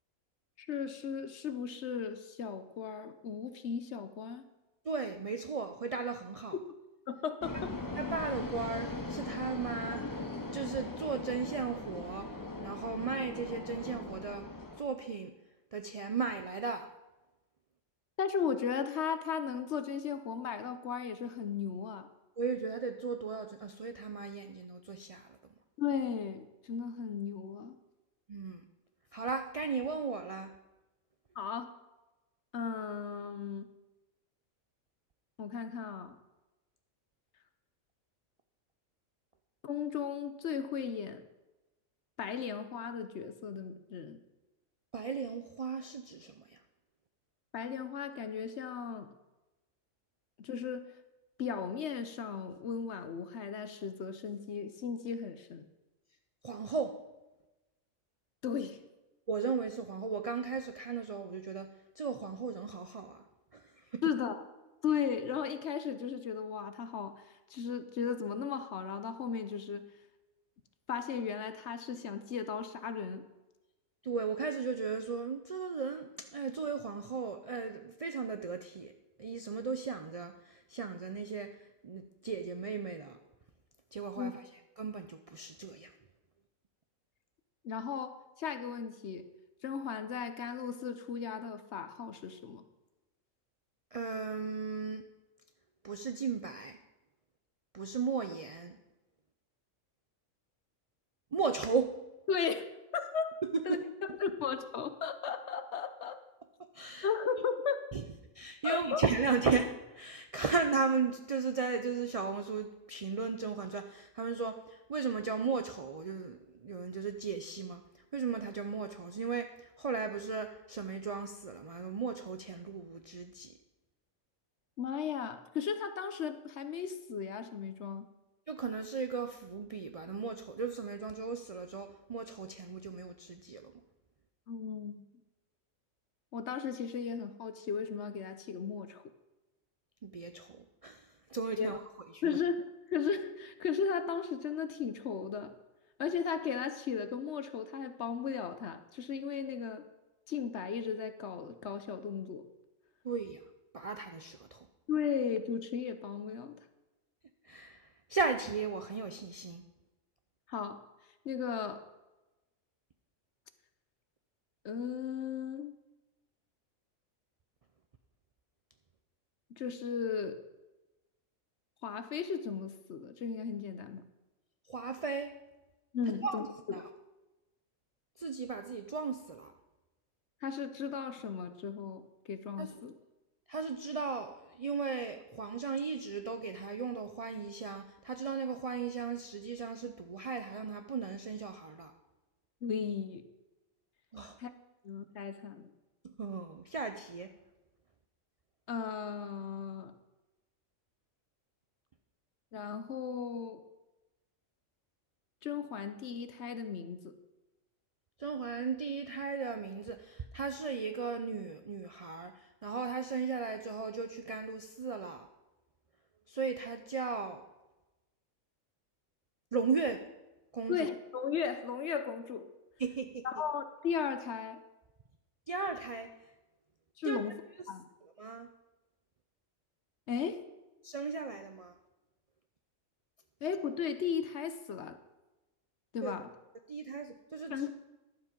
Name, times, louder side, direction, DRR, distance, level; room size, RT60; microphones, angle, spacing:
voice 1, 0.6-4.4 7.1-7.7 18.2-22.1 25.8-27.8 31.4-31.7 32.5-33.7 35.4-36.1 39.6-41.2 42.2-44.2 47.5-49.1 50.4-50.9 51.4-55.7 58.4-58.8 64.0-64.4 64.8-69.8 70.9-73.3 84.2-84.3 87.6-89.3 89.6-92.6 102.3-103.4 103.7-103.8 104.2-106.2 107.0-107.9 108.6-109.0 124.8-128.1 134.5-135.0 136.3-139.0 141.6-141.7 142.2-145.5 146.0-149.8 150.3-152.4 154.9-156.6 160.5-160.8 161.2-161.8 164.6-165.7 169.6-170.4 171.8-174.0 175.9-176.8 180.4-182.9 192.6-193.3 194.4-194.5 194.8-195.7 198.7-200.0 202.5-203.6 205.4-207.1 220.7-222.5 223.2-224.6 227.0-227.3 227.7-227.8 230.1-230.4 233.4-234.9 235.9-236.3 237.5-237.7, left 7 dB, 60° left, 10 dB, 1.0 m, -36 dB
voice 2, 4.8-6.6 8.0-10.2 10.5-12.3 12.6-14.5 14.8-15.3 15.7-16.9 22.4-25.4 28.3-28.6 29.1-30.5 44.9-46.6 56.4-57.0 59.3-61.7 62.0-63.2 63.5-64.0 74.0-78.9 79.2-83.2 83.9-84.4 84.8-85.9 93.9-95.1 95.8-96.8 97.7-98.8 101.3-102.0 103.4-103.8 106.7-107.1 107.9-108.1 108.3-123.6 128.5-133.7 140.0-141.8 142.1-142.2 153.0-153.4 153.7-154.7 157.4-159.6 174.7-175.3 176.2-176.4 176.7-176.9 178.2-179.5 182.6-182.7 183.5-191.9 194.1-194.4 196.0-197.3 208.2-215.3 216.3-217.4 219.5-220.0 220.5-220.8 222.8-223.2 225.5-226.1 227.0-227.2 228.0-228.5 230.8-231.7 236.0-236.1 236.7-237.6, right 5 dB, 70° right, 7 dB, 0.3 m, -36 dB
sound 1, 7.4-14.8, left 2 dB, 20° left, 0.7 m, -40 dB
11.5 x 7.3 x 5.2 m, 1.0 s
omnidirectional pair, 1.4 m